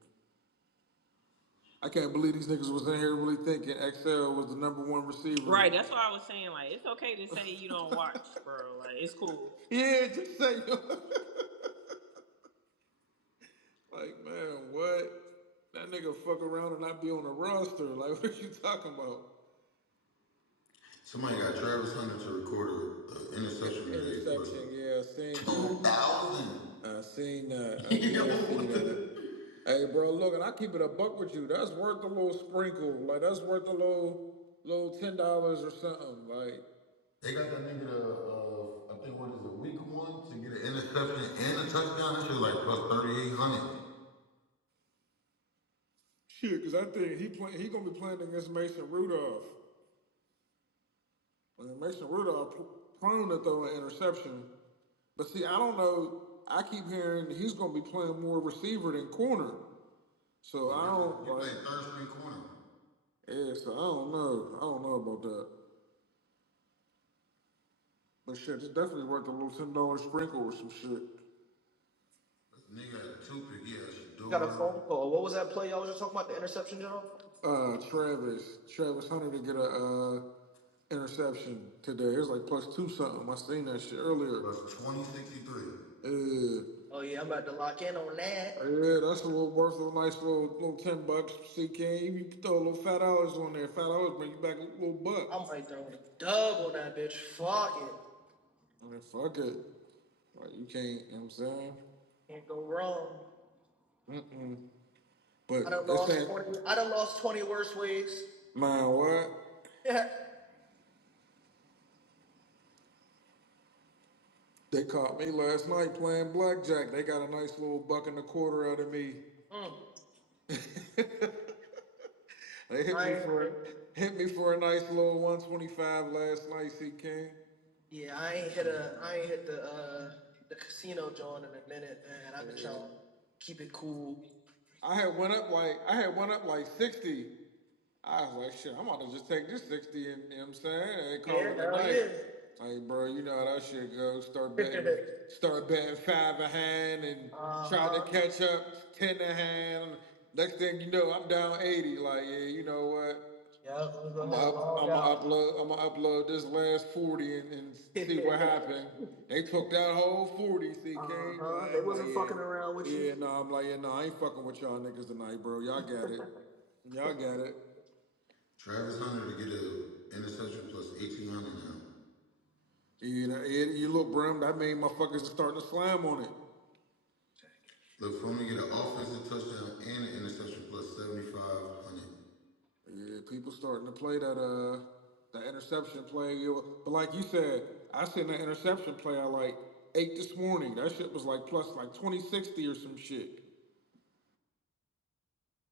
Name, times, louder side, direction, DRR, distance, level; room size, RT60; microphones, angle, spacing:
voice 1, 1.8-5.6 7.3-7.5 7.9-8.0 9.7-12.0 13.9-15.1 15.7-19.2 23.6-25.7 26.8-28.9 29.7-34.2 34.6-36.6 46.3-49.4 51.6-52.6 53.0-54.5 55.2-56.1 56.5-59.6 60.4-61.6 63.3-65.5 68.3-71.0 77.4-80.2 80.9-84.4 86.0-86.7 87.2-87.4 88.6-95.3 98.8-99.6 100.3-101.8 104.1-104.6 105.5-106.3 108.5-109.3 114.7-119.2 120.5-121.3 121.7-123.5 124.0-127.4 132.4-132.8 134.8-137.3 138.0-142.0 142.6-144.9 145.4-147.3 147.6-150.0 150.3-153.2 154.2-157.8 158.1-158.9 159.3-162.3 162.8-166.2 166.8-167.5 173.0-176.3 182.9-184.8 185.3-187.6 187.9-189.6 189.9-193.3, right 3 dB, 50° right, 8 dB, 1.6 m, -33 dB
voice 2, 5.5-8.1 8.5-9.5, right 5 dB, 70° right, 14 dB, 0.9 m, -32 dB
voice 3, 20.8-24.5 25.3-26.6 27.8-29.3 37.2-43.6 60.7-60.9 61.4-62.4 72.7-74.5 84.4-85.7 168.6-169.8 170.1-171.8 178.0-182.1, left 1 dB, 80° left, 0 dB, 5.8 m, -35 dB
voice 4, 74.3-77.0 86.9-88.5 89.2-89.3 95.3-98.0 102.3-103.2 105.6-108.2 109.8-110.1 119.5-119.8 122.9-123.5 127.9-130.2 130.5-132.9 133.4-134.2 141.3-142.2 144.6-145.0 147.3-148.1 153.6-155.2 157.9-158.5 159.0-159.1 161.0-163.1 165.8-166.3 167.0-167.1, equal, 5° right, 3 dB, 2.5 m, -35 dB
25.5 x 21.0 x 9.0 m, 1.2 s
head